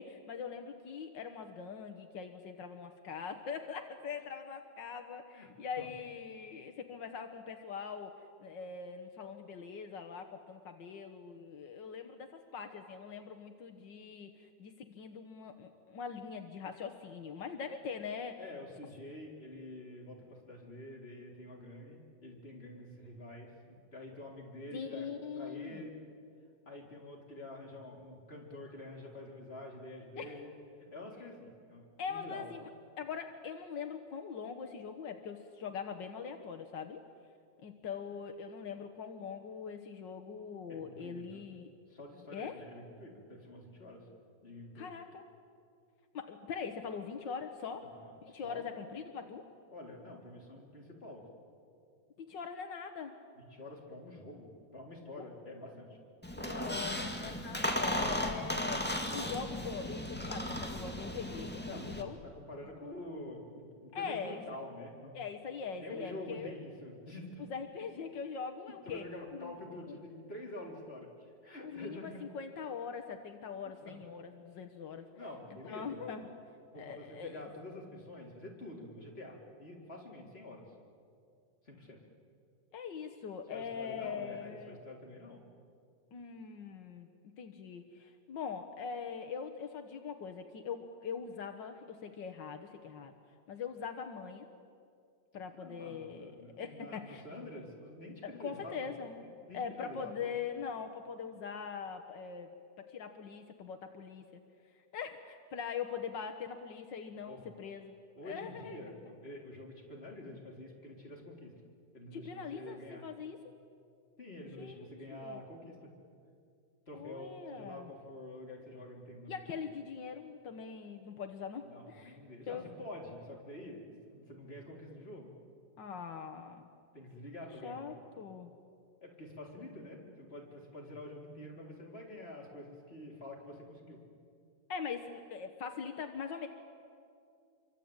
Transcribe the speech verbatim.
Mas eu lembro que eram umas gangues, que aí você entrava numas casas, você entrava numas casas, e aí você conversava com o pessoal é, no salão de beleza, lá, cortando cabelo. Eu lembro dessas partes, assim, eu não lembro muito de, de seguindo uma, uma linha de raciocínio, mas deve ter, né? É, o C J, ele volta pra cidade dele, ele tem uma gangue, ele tem gangues rivais, aí tem um amigo dele, que é pra ele. Aí tem um outro que ele arranja um cantor que ele arranja faz amizade dele. É umas coisas assim. É umas coisas assim. Agora, eu não lembro quão longo esse jogo é, porque eu jogava bem no aleatório, sabe? Então, eu não lembro quão longo esse jogo, é, ele... Só de história, é? Deve, deve ser umas vinte horas. De... Caraca! Mas, peraí, você falou vinte horas só? vinte horas é comprido pra tu? Olha, não, pra missão principal. vinte horas não é nada. vinte horas pra um jogo, pra uma história, é bastante. Jogo todo, isso que faz uma jogo, tá comparando com o é, digital, né? É, isso aí é, isso aí é. Porque isso. Os R P G que eu jogo é o quê? Eu Call of Duty tem três horas de história. O mínimo é cinquenta horas, setenta horas, cem horas, duzentas horas. Não, então, é, você é, pegar todas as missões, fazer tudo no G T A, e facilmente, cem horas. cem por cento. É isso. Só é... Não, né? Só história também não. Hum, entendi. Bom, é, eu, eu só digo uma coisa, que eu, eu usava, eu sei que é errado, eu sei que é errado, mas eu usava a manha pra poder... Ah, Sandras? Nem te Com certeza. Nem é, pra poder, não, pra poder usar, é, pra tirar a polícia, pra botar a polícia. Pra eu poder bater na polícia e não ser preso. Hoje em dia, o jogo te penaliza de fazer isso porque ele tira as conquistas. Ele te penaliza você fazer isso? Sim, ele não deixa você ganhar conquistas. Troféu, sei lá, qual for o lugar que você joga. Tem... E aquele de dinheiro também não pode usar, não? Não, já se pode, só que daí você não ganha as conquistas do jogo. Ah. Tem que desligar também. Chato. É porque isso facilita, né? Você pode, você pode zerar o jogo inteiro, mas você não vai ganhar as coisas que fala que você conseguiu. É, mas facilita mais ou menos.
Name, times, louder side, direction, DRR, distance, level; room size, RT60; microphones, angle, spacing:
voice 1, 0.0-8.1 8.4-18.4 24.7-25.9 30.2-30.4 32.0-32.6 33.0-37.0 37.6-41.7 42.3-42.6 44.8-45.2 46.1-47.9 48.2-49.4 52.2-53.1 56.4-62.2 63.9-64.4 65.1-66.6 67.4-69.1 69.3-69.6 69.9-70.0 71.6-75.1 75.7-76.3 76.7-77.4 82.7-84.8 86.1-87.1 87.4-93.1 93.5-94.5 95.3-96.3 96.6-97.2 98.2-99.2 99.5-102.5 102.9-104.4 104.9-108.0 108.2-108.8 112.1-113.4 114.6-115.4 116.9-117.9 119.3-122.2 122.5-122.7 125.8-126.7 127.6-128.5 134.7-136.5, left 6 dB, 80° left, 6 dB, 1.9 m, -42 dB
voice 2, 18.4-25.1 25.3-26.0 26.7-30.5 30.9-32.5 40.7-41.5 41.9-44.1 44.4-44.9 47.9-48.6 49.7-51.3 53.4-55.9 56.9-57.3 61.6-65.2 65.7-67.4 68.9-72.2 73.8-73.9 75.2-76.0 76.7-80.7 81.6-82.0 83.5-85.4 95.5-98.9 99.5-100.3 107.3-107.5 108.2-111.5 111.9-113.1 114.2-115.9 116.9-119.4 121.7-125.3 126.9-127.8 129.0-134.0, left 1 dB, 35° left, -2 dB, 4.3 m, -47 dB
Squeak, 56.2-62.0, left 1 dB, 5° left, 2.0 m, -36 dB
27.0 x 24.5 x 8.9 m, 2.4 s
omnidirectional pair, 1.9 m